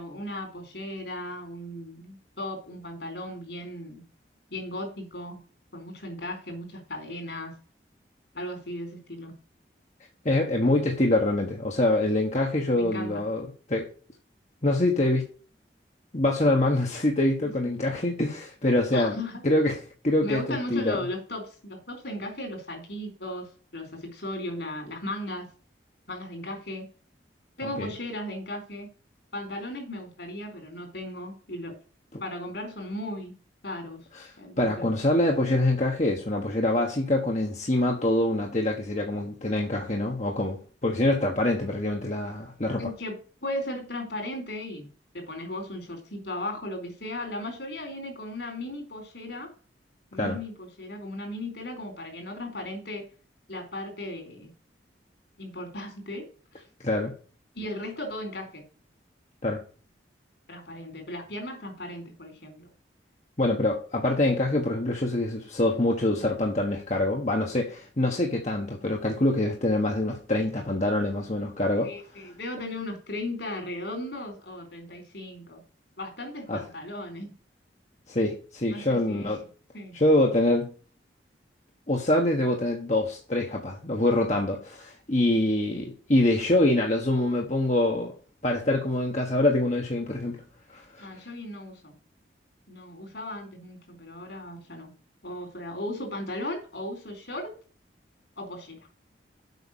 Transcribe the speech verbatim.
una pollera, un top, un pantalón bien, bien gótico, con mucho encaje, muchas cadenas, algo así de ese estilo. Es, es muy textil realmente. O sea, el encaje Me yo encanta. lo... te- no sé si te he visto... Va a sonar mal, no sé si te he visto con encaje, pero o sea, creo que, creo Me que es gustan mucho lo- textil. los tops, los tops de encaje, los saquitos, los accesorios, la- las mangas, mangas de encaje. Tengo Ok. polleras de encaje, pantalones me gustaría, pero no tengo, y lo- para comprar son muy caros. Para cuando se Entonces, habla de polleras de encaje, es una pollera básica con encima toda una tela que sería como tela de encaje, ¿no? O como, porque si no es transparente prácticamente la, la ropa. que puede ser transparente y te pones vos un shortcito abajo, lo que sea. La mayoría viene con una mini pollera, Claro. mini pollera, como una mini tela, como para que no transparente la parte de- importante, Claro, y el resto todo encaje, claro. transparente. Las piernas transparentes, por ejemplo. Bueno, pero aparte de encaje, por ejemplo, yo sé que sos mucho de usar pantalones cargo. Va, no sé, no sé qué tanto, pero calculo que debes tener más de unos treinta pantalones más o menos cargo. Sí, sí, debo tener unos treinta redondos o treinta y cinco. Bastantes Ah, pantalones. sí, sí, No sé yo si... no. Sí. Yo debo tener, usables debo tener dos, tres capaz, los voy rotando. Y, y de jogging a lo sumo me pongo, para estar como en casa ahora tengo uno de jogging, por ejemplo. Ah, jogging no uso. No, usaba antes mucho, pero ahora ya no. O sea, o uso pantalón, o uso short, o pollera.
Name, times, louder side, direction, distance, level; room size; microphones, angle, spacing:
voice 1, 0.0-4.0 4.5-5.4 5.7-7.5 8.3-9.3 12.7-13.1 17.6-17.8 18.9-19.4 20.2-23.5 23.7-25.5 26.1-26.9 27.6-28.9 29.3-31.7 32.2-33.3 33.6-34.0 34.4-34.9 42.8-44.9 45.1-49.5 50.1-53.0 53.5-54.5 55.4-56.2 56.5-56.6 57.5-58.6 60.5-62.7 71.8-75.6 76.0-77.3 78.7-79.3 79.7-79.9 91.0-91.9 92.7-94.9 95.2-97.5 98.4-98.8, left 1 dB, 70° left, 4.3 m, -36 dB
voice 2, 10.2-13.9 14.6-15.3 16.1-19.2 19.4-21.0 27.6-27.9 32.1-32.2 34.1-42.9 50.2-50.4 56.8-57.1 59.4-59.6 63.4-71.9 72.2-72.3 76.5-76.6 78.1-79.4 79.9-80.7 81.9-88.1 88.4-90.4 90.7-91.2, left 1 dB, 40° left, 1.4 m, -25 dB
8.2 x 5.8 x 7.3 m
head